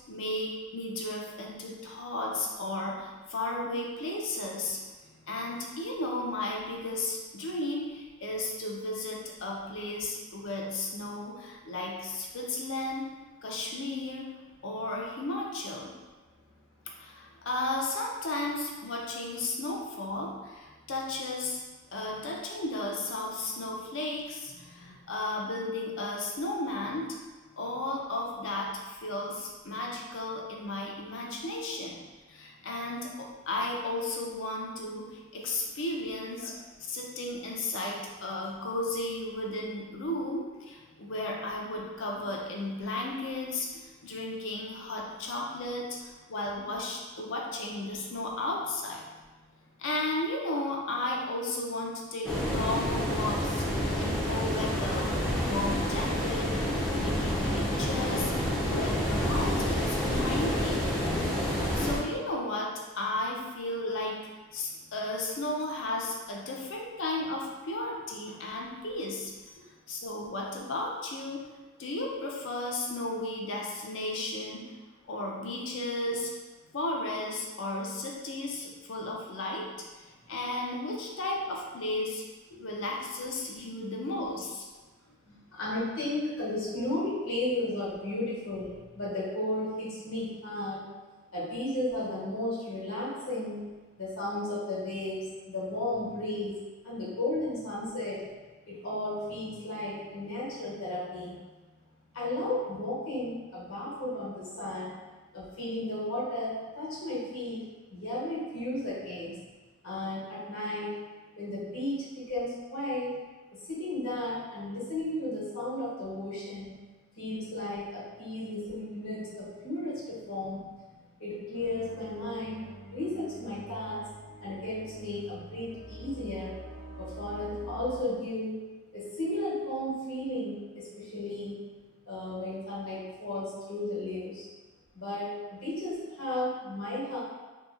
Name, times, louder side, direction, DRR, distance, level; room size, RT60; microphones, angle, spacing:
voice 1, 0.1-4.8 5.3-13.1 13.4-14.3 14.6-15.9 17.0-21.6 21.9-27.2 27.6-31.9 32.3-36.6 36.9-49.0 49.8-56.7 56.9-58.3 58.6-60.8 61.7-64.2 64.5-69.6 69.9-71.4 71.8-74.7 75.1-76.3 76.7-79.7 80.0-82.2 82.6-84.6, left 2 dB, 65° left, -1 dB, 0.5 m, -34 dB
sound 1, 52.2-62.0, equal, 5° left, 0.5 m, -29 dB
voice 2, 85.3-90.8 91.3-93.6 94.0-96.5 96.8-98.2 98.6-101.4 102.1-104.9 105.3-107.6 107.9-109.4 109.8-111.0 111.4-113.1 113.7-116.7 117.2-120.6 121.2-124.0 124.4-126.5 127.0-128.5 128.9-131.6 132.1-134.4 134.9-137.2, left 1 dB, 80° left, -7 dB, 1.2 m, -34 dB
sound 2, 121.5-128.0, right 1 dB, 45° right, 0.7 m, -47 dB
2.7 x 2.7 x 2.4 m, 1.2 s
head